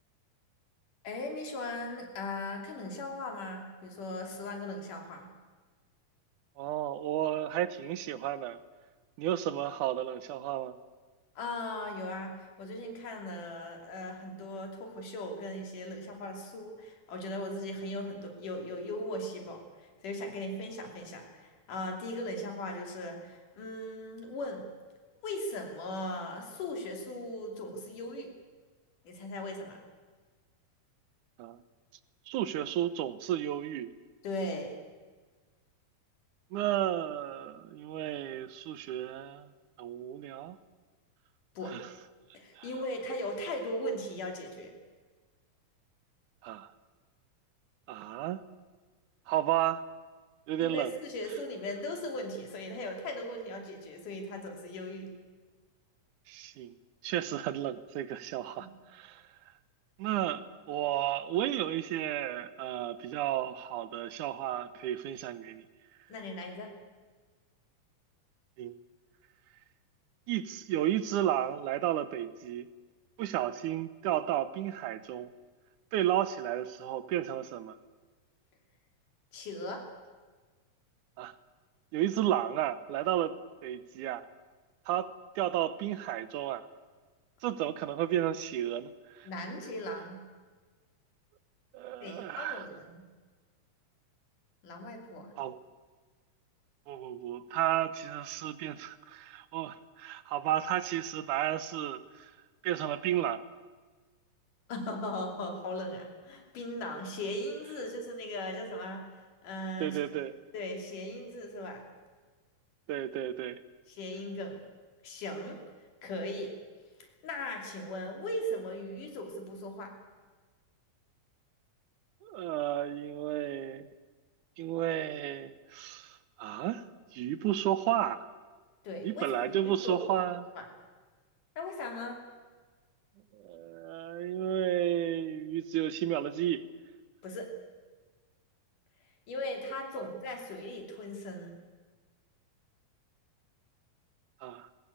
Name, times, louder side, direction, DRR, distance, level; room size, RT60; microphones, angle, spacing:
voice 1, 1.0-5.3 11.4-24.7 25.2-28.3 29.1-29.8 34.2-34.8 41.6-41.8 42.3-44.7 50.6-55.1 58.6-58.7 66.1-66.7 79.3-79.9 89.3-90.2 92.0-93.1 94.6-95.3 104.7-109.1 109.4-110.0 110.5-111.9 113.9-114.6 115.0-115.6 116.0-116.5 117.0-119.9 128.8-130.1 130.5-130.6 131.6-132.2 137.2-137.5 139.3-141.6, left 1 dB, 90° left, 3 dB, 4.4 m, -38 dB
voice 2, 6.6-8.6 9.2-10.7 31.4-31.6 32.3-33.9 36.5-39.5 39.8-40.6 41.7-41.9 42.6-42.7 46.4-46.7 47.9-48.4 49.3-49.8 50.5-50.9 56.3-56.7 57.0-59.2 60.0-65.7 68.6-68.8 70.3-72.7 73.2-75.3 75.9-77.8 81.2-81.3 81.9-83.3 83.6-84.2 84.9-86.6 87.4-89.3 91.7-92.7 95.4-95.6 96.9-102.3 102.6-103.4 109.8-110.3 112.9-113.6 122.2-123.9 124.6-126.9 127.1-128.3 129.0-130.5 133.3-136.7 140.0-140.1 144.4-144.7, right 12 dB, 80° right, 14 dB, 2.4 m, -32 dB
20.5 x 18.0 x 8.6 m, 1.4 s
omnidirectional pair, 3.6 m